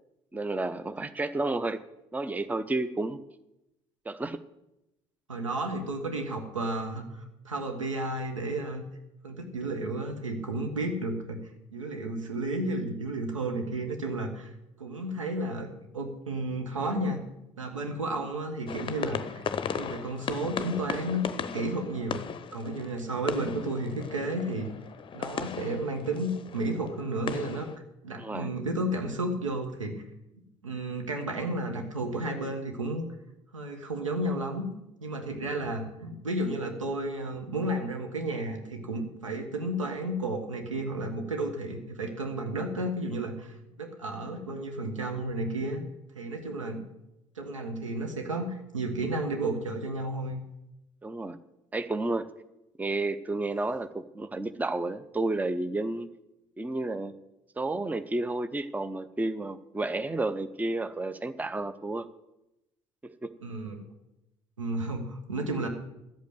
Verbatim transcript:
nên là nó phải stress lắm ông ơi. Nói vậy thôi chứ cũng cực lắm. Hồi đó thì tôi có đi học ờ, Power bi ai để ờ, phân tích dữ liệu á, thì cũng biết được ờ, dữ liệu xử lý như dữ liệu thô này kia, nói chung là cũng thấy là ô- ừm, khó nha. Là bên của ông á, thì kiểu như là thiên về con số tính toán, nó, nó kỹ thuật nhiều, còn ví dụ như là so với bên của tôi thì thiết kế thì nó sẽ mang tính mỹ thuật hơn nữa, nghĩa là nó đặt Đúng rồi. ừm, yếu tố cảm xúc vô thì ừm, căn bản là đặc thù của hai bên thì cũng hơi không giống nhau lắm. Nhưng mà thiệt ra là ví dụ như là tôi ờ, muốn làm ra một cái nhà thì cũng phải tính toán cột này kia, hoặc là một cái đô thị thì phải cân bằng đất á, ví dụ như là đất ở bao nhiêu phần trăm rồi này kia. Thì nói chung là trong ngành thì nó sẽ có nhiều kỹ năng để bổ trợ cho nhau thôi. Đúng rồi, thấy cũng ờ, nghe tôi nghe nói là tôi cũng phải nhức đầu rồi đó. Tôi là gì dân kiểu như là số này kia thôi, chứ còn mà khi mà vẽ đồ này kia hoặc là sáng tạo là thua. Ừ. Ừ, không, nói chung là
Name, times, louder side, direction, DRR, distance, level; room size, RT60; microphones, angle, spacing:
voice 1, 0.3-1.8 2.1-3.2 4.1-4.4 28.2-28.5 51.0-51.4 51.7-52.3 52.8-56.1 56.6-57.1 57.6-62.1 63.0-63.3, right 2 dB, 10° right, 13 dB, 0.7 m, -31 dB
voice 2, 5.3-8.8 9.2-11.4 11.7-14.5 14.8-17.2 17.6-19.4 19.7-22.2 22.5-24.7 25.1-27.7 28.0-30.0 30.3-33.1 33.5-34.7 35.0-45.8 46.1-46.8 47.3-50.4 53.6-53.7 63.4-63.8 64.6-65.7, right 1 dB, 85° right, 4 dB, 1.4 m, -32 dB
sound 1, 18.7-27.8, left 7 dB, 30° left, 0.8 m, -37 dB
12.5 x 8.4 x 7.8 m, 0.90 s
figure-of-eight pair, 55°, 16 cm